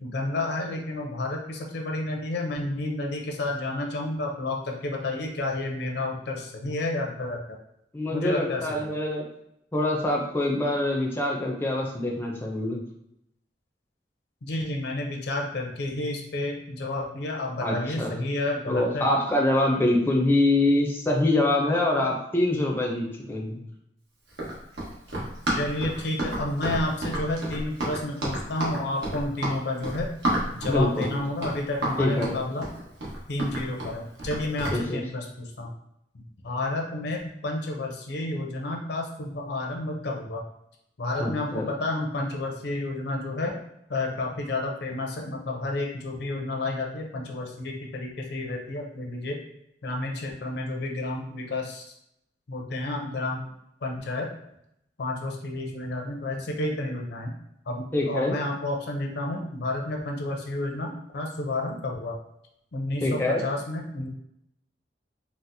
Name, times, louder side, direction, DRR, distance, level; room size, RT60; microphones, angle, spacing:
voice 1, 0.0-7.6 8.1-8.9 14.4-19.1 25.5-30.1 30.5-32.7 33.3-35.7 36.1-40.4 41.0-43.6 43.9-49.4 49.8-51.9 52.5-53.4 53.8-54.3 55.0-57.3 57.7-62.2 62.7-64.1, left 2 dB, 65° left, 1 dB, 0.5 m, -30 dB
voice 2, 7.9-9.3 9.7-12.8 17.6-18.2 18.7-23.6 30.7-31.1 32.0-32.3 34.7-35.0 41.2-41.6 57.9-58.4 63.0-63.4, left 1 dB, 10° left, -1 dB, 0.4 m, -25 dB
Run, 24.3-34.8, right 1 dB, 85° right, 1.1 m, -31 dB
4.1 x 2.0 x 2.6 m, 0.79 s
head